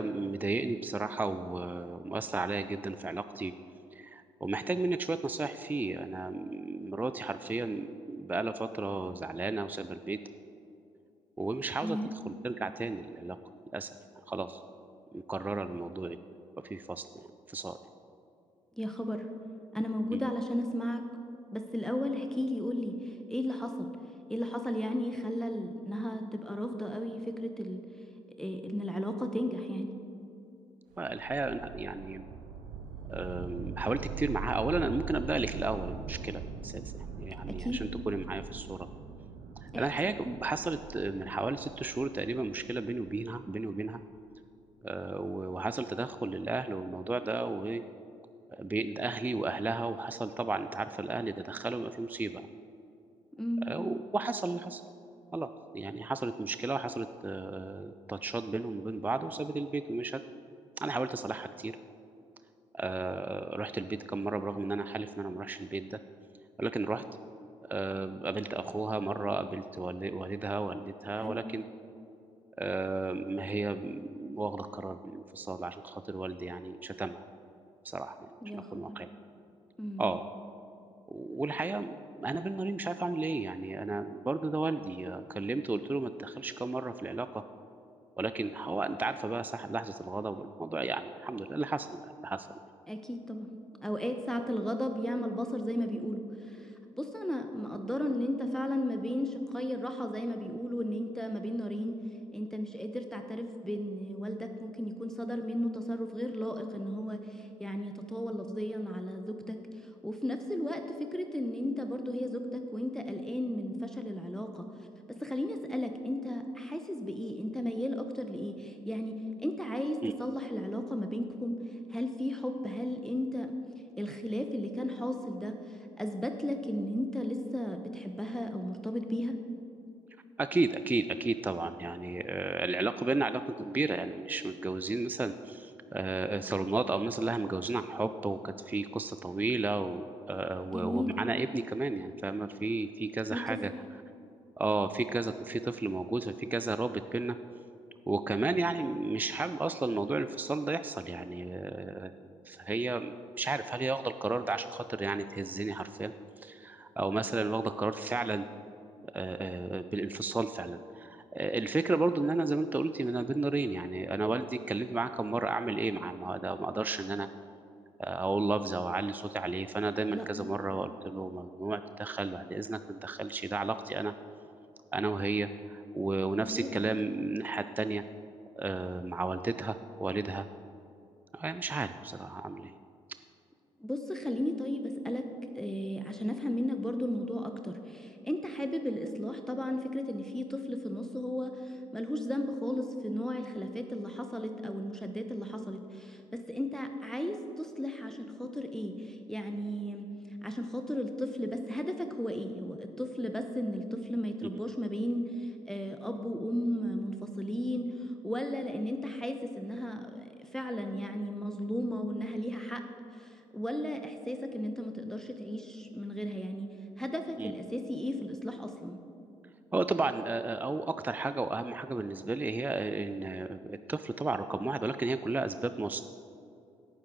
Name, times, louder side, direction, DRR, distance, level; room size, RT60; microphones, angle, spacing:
voice 1, 0.0-3.5 3.9-10.2 11.4-13.4 13.7-13.9 14.3-14.6 15.1-16.2 16.6-17.8 20.1-20.2 31.0-32.2 33.1-38.9 39.6-44.0 44.8-47.8 48.5-52.4 53.7-54.8 55.3-60.2 60.8-61.8 62.7-66.0 66.6-67.0 67.7-71.6 72.6-77.2 77.8-79.1 80.0-80.2 81.1-87.4 88.2-92.5 120.0-120.1 130.4-143.7 144.6-147.4 148.1-152.1 152.5-158.5 159.1-167.3 168.0-174.1 174.9-178.0 178.6-180.5 181.3-182.7 217.4-217.5 219.7-226.0, right 3 dB, 15° right, 11 dB, 0.4 m, -33 dB
voice 2, 18.8-19.3 19.7-21.0 21.5-23.9 24.3-27.8 28.4-29.9 37.6-37.8 39.7-39.9 53.4-53.7 71.2-71.4 78.4-78.7 79.8-80.1 92.9-93.5 93.8-101.9 102.3-114.7 115.2-123.5 124.0-129.3 140.7-141.1 143.3-143.4 170.1-170.5 176.5-176.8 183.8-185.2 185.5-200.1 200.4-212.8 213.1-216.7 217.0-219.0, equal, 5° left, 4 dB, 0.9 m, -35 dB
sound 1, 30.9-44.0, right 5 dB, 90° right, 0.7 m, -42 dB
17.0 x 6.6 x 3.7 m, 2.6 s
supercardioid pair, 55°, 13 cm